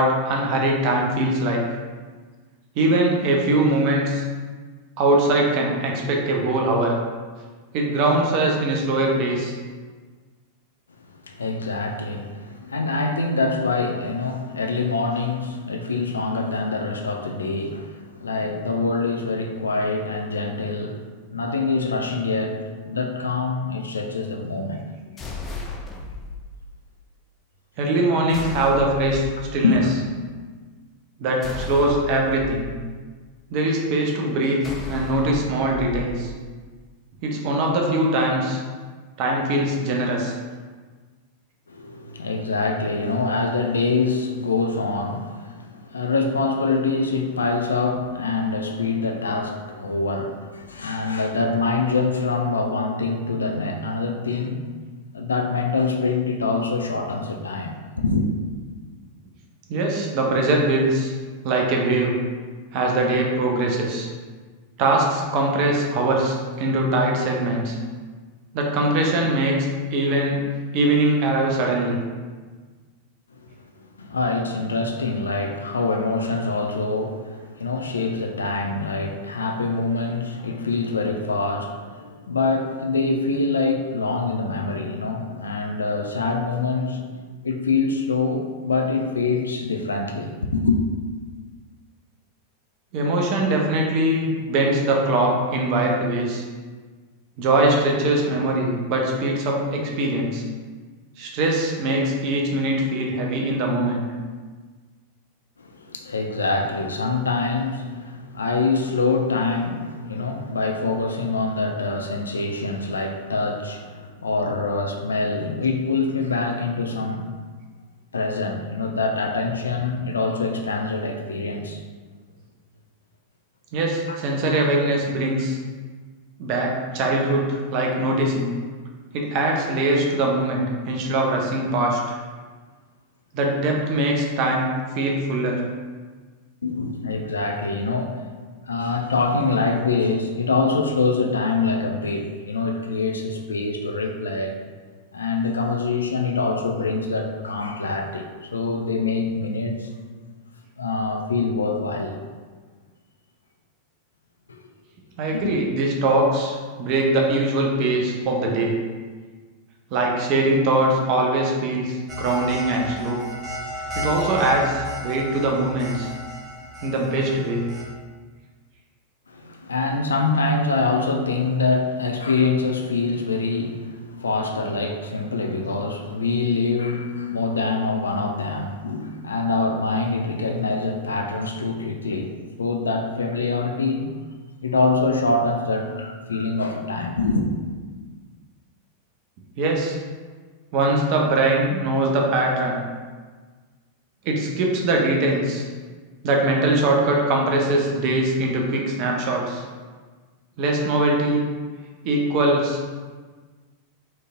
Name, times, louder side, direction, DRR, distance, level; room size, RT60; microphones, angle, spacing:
voice 1, 0.0-1.6 2.8-4.2 5.0-7.0 7.7-9.5 27.8-29.2 29.5-29.8 31.2-32.7 33.5-34.6 34.9-36.3 37.2-38.6 39.2-40.4 59.7-61.1 61.4-62.2 62.7-64.1 64.8-67.8 68.5-70.4 70.7-72.0 92.9-96.4 97.4-100.4 101.2-104.1 123.7-125.6 126.4-128.5 129.1-132.2 133.3-135.6 155.2-158.8 159.9-163.2 163.9-166.1 166.8-167.7 189.6-190.0 190.7-192.8 194.2-195.7 196.2-199.6 200.6-201.4 202.0-202.9, right 2 dB, 45° right, 0 dB, 0.7 m, -22 dB
voice 2, 11.2-24.8 29.6-29.9 41.7-54.7 55.1-58.3 73.3-73.4 73.8-90.8 105.6-117.3 118.1-121.8 124.1-124.2 124.5-124.7 136.6-138.2 138.6-144.5 145.1-149.9 150.8-152.2 154.5-154.6 155.3-155.5 169.3-182.3 182.6-184.1 184.6-187.5, left 3 dB, 75° left, 4 dB, 0.4 m, -25 dB
sound 1, 25.2-26.3 28.3-29.3 31.4-32.5 34.6-36.1, left 3 dB, 20° left, 0.5 m, -33 dB
sound 2, 162.1-167.9, equal, 20° right, 1.2 m, -33 dB
4.4 x 3.1 x 2.5 m, 1.4 s
figure-of-eight pair, 90°, 0 cm